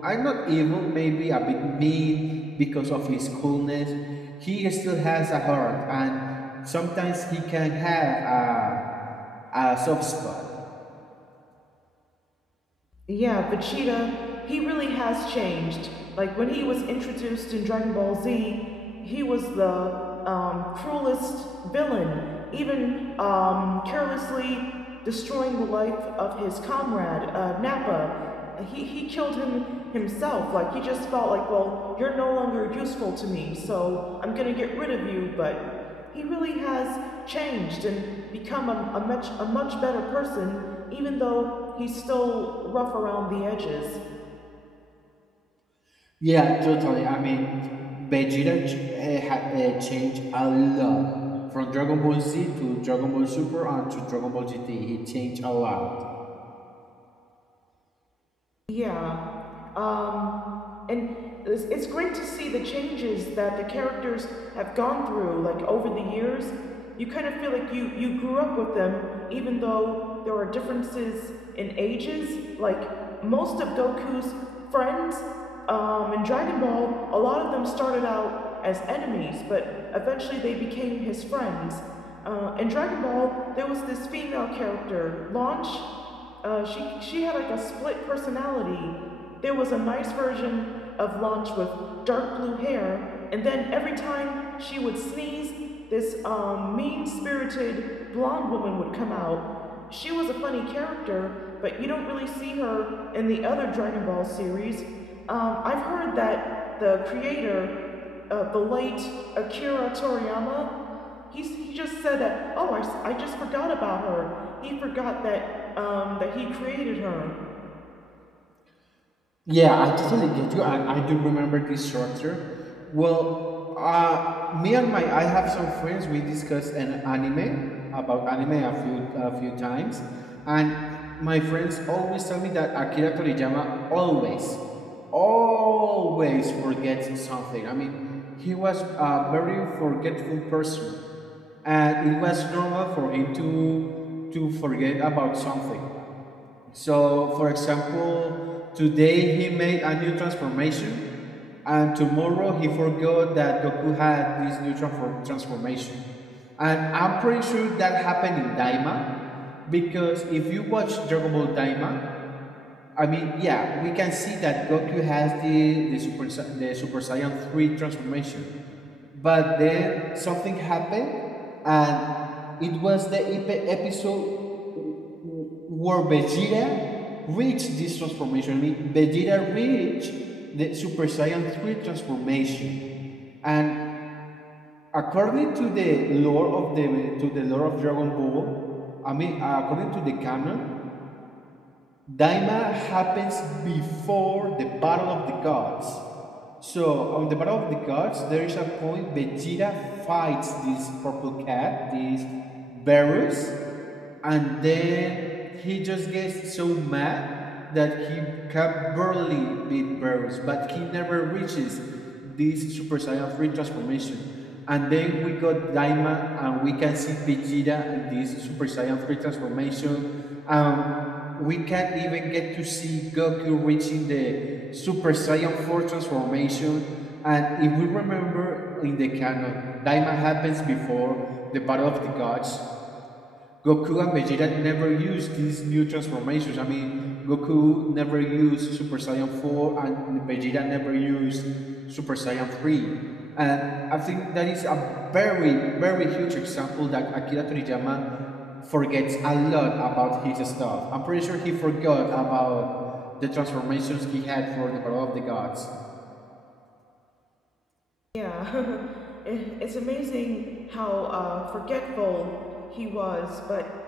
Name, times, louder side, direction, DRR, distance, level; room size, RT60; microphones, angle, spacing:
voice 1, 0.0-2.3 2.6-3.9 4.4-6.2 6.7-8.8 9.5-10.4 46.2-47.5 47.9-51.1 51.5-55.9 119.5-122.4 122.9-123.4 123.8-127.6 127.9-130.0 130.5-130.8 131.2-134.6 135.1-138.0 138.4-140.9 141.6-143.9 144.3-145.8 146.7-148.4 148.8-151.0 151.6-155.9 156.6-159.1 159.7-162.0 163.0-168.4 169.1-171.1 171.6-172.1 172.6-174.3 174.8-174.9 175.2-176.8 177.3-180.1 180.5-182.8 183.4-183.8 184.9-188.5 189.0-190.7 192.1-196.0 196.6-202.2 202.7-203.5 204.2-205.3 205.6-207.3 207.7-211.8 212.2-214.2 214.7-220.0 220.5-220.9 221.4-224.4 224.7-226.8 227.2-231.2 231.5-232.6 233.6-236.9 237.2-241.4 241.9-242.9 243.4-248.0 248.7-252.7 253.2-255.7, right 2 dB, 25° right, 2 dB, 0.9 m, -24 dB
voice 2, 13.1-14.1 14.5-15.8 16.1-18.5 19.0-19.9 20.3-22.2 22.5-24.6 25.0-28.1 28.6-29.6 29.9-35.6 36.1-36.9 37.3-38.0 38.4-40.6 40.9-41.5 41.8-43.9 58.7-59.2 59.8-60.4 60.9-61.1 61.4-64.3 64.5-66.5 67.0-69.0 69.3-70.0 70.3-71.2 71.5-72.8 73.2-74.3 74.7-75.2 75.7-78.3 78.6-79.7 79.9-81.8 82.2-85.8 86.4-88.9 89.4-90.6 91.0-91.7 92.1-93.0 93.3-95.5 95.9-97.8 98.1-99.4 99.9-101.3 101.6-102.9 103.1-104.8 105.3-106.4 106.8-107.7 108.3-109.1 109.4-110.7 111.3-114.3 114.6-115.4 115.8-117.3 258.1-258.8 259.2-260.4 260.7-262.3 262.7-263.6, left 1 dB, 20° left, 2 dB, 0.9 m, -27 dB
8.1 x 7.8 x 4.3 m, 3.0 s
hypercardioid pair, 65°, 0 cm